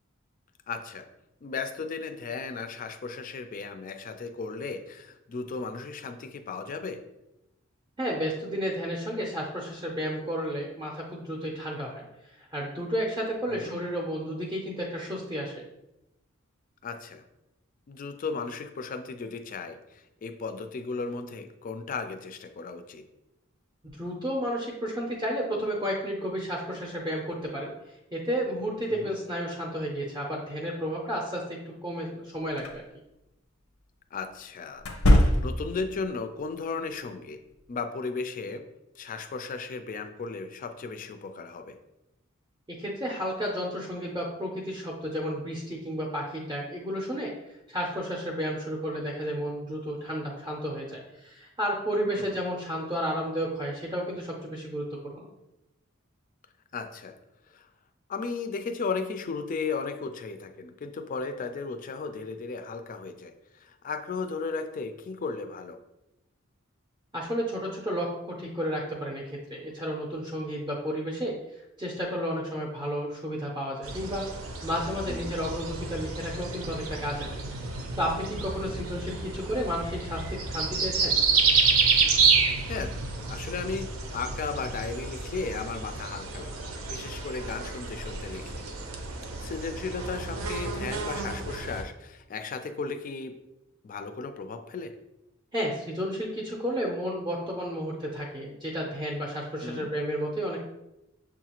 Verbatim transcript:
আচ্ছা, ব্যস্ত দিনে ধ্যান আর শ্বাস-প্রশ্বাসের ব্যায়াম একসাথে করলে দ্রুত মানসিক শান্তি কি পাওয়া যাবে? হ্যাঁ, ব্যস্ত দিনে ধ্যানের সঙ্গে শ্বাস-প্রশ্বাসের ব্যায়াম করলে মাথা খুব দ্রুতই ঠান্ডা হয়। আর দুটো একসাথে করলে হুম। শরীর ও মন দুদিকেই কিন্তু একটা স্বস্তি আসে। আচ্ছা, দ্রুত মানসিক প্রশান্তি যদি চাই, এই পদ্ধতিগুলোর মধ্যে কোনটা আগে চেষ্টা করা উচিত? দ্রুত মানসিক প্রশান্তি চাইলে প্রথম এ কয়েক মিনিট গভীর শ্বাস-প্রশ্বাসের ব্যায়াম করতে পারেন। এতে মুহূর্তেই হুম। দেখবেন স্নায়ু শান্ত হয়ে গিয়েছে। আবার ধ্যানের প্রভাবটা আস্তে, আস্তে একটু কমে সময় লাগবে আরকি। আচ্ছা, নতুনদের জন্য কোন ধরনের সঙ্গীত বা পরিবেশে শ্বাস-প্রশ্বাসের ব্যায়াম করলে সবচেয়ে বেশি উপকার হবে? এক্ষেত্রে হালকা যন্ত্রসঙ্গীত বা প্রকৃতির শব্দ যেমন বৃষ্টি কিংবা পাখির ডাক এগুলো শুনে শ্বাস-প্রশ্বাসের ব্যায়াম শুরু করলে দেখা যায় মন দ্রুত ঠান্ডা শান্ত হয়ে যায়। আর পরিবেশে হুম। যেমন শান্ত আর আরামদায়ক হয় সেটাও কিন্তু সবচেয়ে বেশি গুরুত্বপূর্ণ। আচ্ছা, আমি দেখেছি অনেকেই শুরুতে অনেক উৎসাহী থাকেন, কিন্তু পরে তাদের উৎসাহ ধীরে ধীরে হালকা হয়ে যায়। আগ্রহ ধরে রাখতে কি করলে ভালো? আসলে ছোট, ছোট লক্ষ্য ঠিক করে রাখতে পারেন এক্ষেত্রে। এছাড়াও নতুন সঙ্গীত বা পরিবেশে চেষ্টা করলে অনেক সময় ভালো সুবিধা পাওয়া যায়। কিংবা মাঝে, মাঝে নিজের অগ্রগতিটা লিখে রাখলেও কিন্তু অনেকটা কাজে দেয়। তো আপনি কি কখনো সৃজনশীল কিছু করে মানসিক শাস্তি শান্তি পেয়েছেন? হ্যাঁ, আসলে আমি আঁকা বা ডায়েরি লিখলে আমার মাথা হালকা লাগে, বিশেষ করে গান শুনতে শুনতে লিখলে। সৃজনশীলতার সঙ্গে ধ্যান বা শ্বাস প্রশ্বাস একসাথে করলে কি ভালো কোনো প্রভাব ফেলে? হ্যাঁ, সৃজনশীল কিছু করলে মন বর্তমান মুহূর্তে থাকে, যেটা ধ্যান বা হুম। শ্বাস-প্রশ্বাসের ব্যায়ামের মতোই অনেক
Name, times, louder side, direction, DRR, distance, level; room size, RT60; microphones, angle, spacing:
voice 1, 0.7-1.1 1.4-7.0 13.5-13.8 16.8-17.2 17.9-23.0 28.9-29.1 34.1-37.4 37.7-38.6 39.0-41.8 52.3-52.4 56.7-57.1 57.5-57.7 58.1-65.8 75.1-75.4 78.7-78.8 82.5-83.0 83.3-86.5 86.9-88.6 89.4-93.3 93.8-94.9 99.6-99.9, left 4 dB, 40° left, 8 dB, 0.4 m, -35 dB
voice 2, 8.0-12.0 12.4-15.6 24.0-27.7 28.1-32.8 42.7-47.3 47.7-55.2 67.1-71.4 71.8-74.3 74.6-77.3 78.0-81.2 95.5-100.6, equal, 20° right, -3 dB, 0.6 m, -32 dB
sound 1, 32.6-32.8 34.8-35.8, left 1 dB, 85° left, 0.6 m, -21 dB
sound 2, 73.8-91.8, right 5 dB, 75° right, 0.6 m, -29 dB
6.7 x 2.4 x 2.9 m, 0.92 s
head